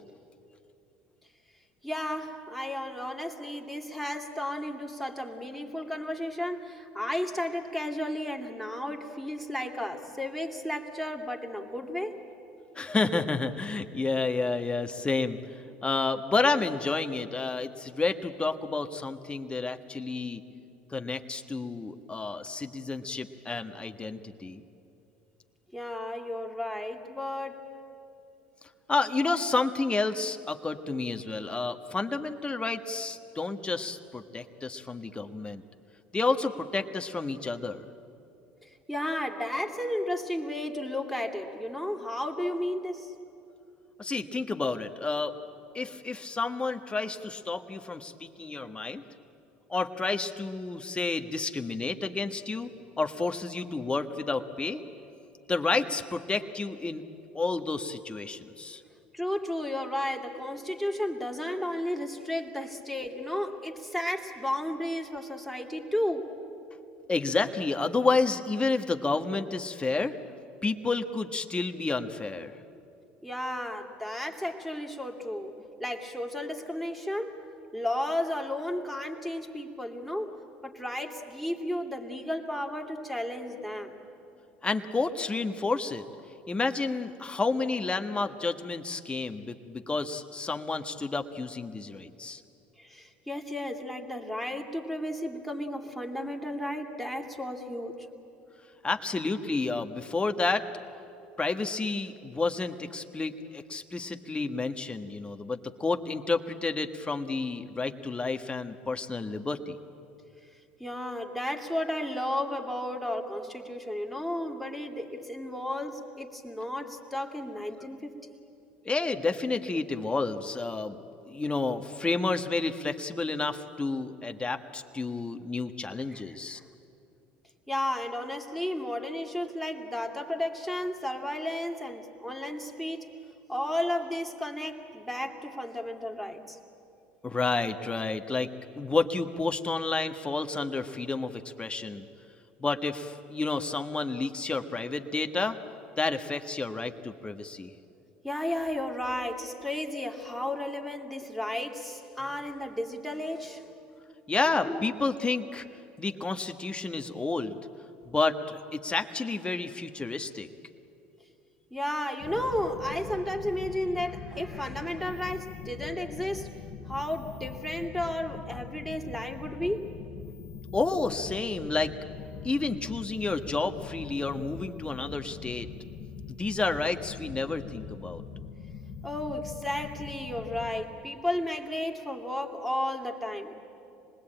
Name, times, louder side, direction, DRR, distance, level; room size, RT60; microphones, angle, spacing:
voice 1, 1.8-12.1 25.7-27.6 38.9-43.1 59.1-66.3 73.2-75.5 75.8-77.4 77.7-80.3 80.6-84.0 92.8-98.0 110.8-118.1 126.1-126.6 127.7-133.1 133.5-136.6 148.2-153.7 154.6-154.8 161.7-166.5 166.9-169.9 179.0-183.5, left 1 dB, ahead, 1 dB, 2.7 m, -33 dB
voice 2, 12.7-20.4 20.9-24.6 28.9-35.6 36.1-37.8 44.0-45.3 45.7-49.0 49.7-52.7 53.0-54.8 55.5-57.0 57.3-58.8 67.1-70.2 70.6-72.6 84.6-86.0 86.5-92.4 98.8-100.6 101.4-109.8 118.8-126.6 137.2-138.5 138.8-142.0 142.6-145.6 146.0-147.7 154.3-155.7 156.0-157.6 158.0-160.5 170.7-172.0 172.4-175.7 176.4-178.2, left 3 dB, 20° left, 7 dB, 1.4 m, -30 dB
sound 1, 162.2-180.8, left 6 dB, 60° left, 1.4 m, -43 dB
26.0 x 20.0 x 8.8 m, 2.8 s
hypercardioid pair, 70°, 5 cm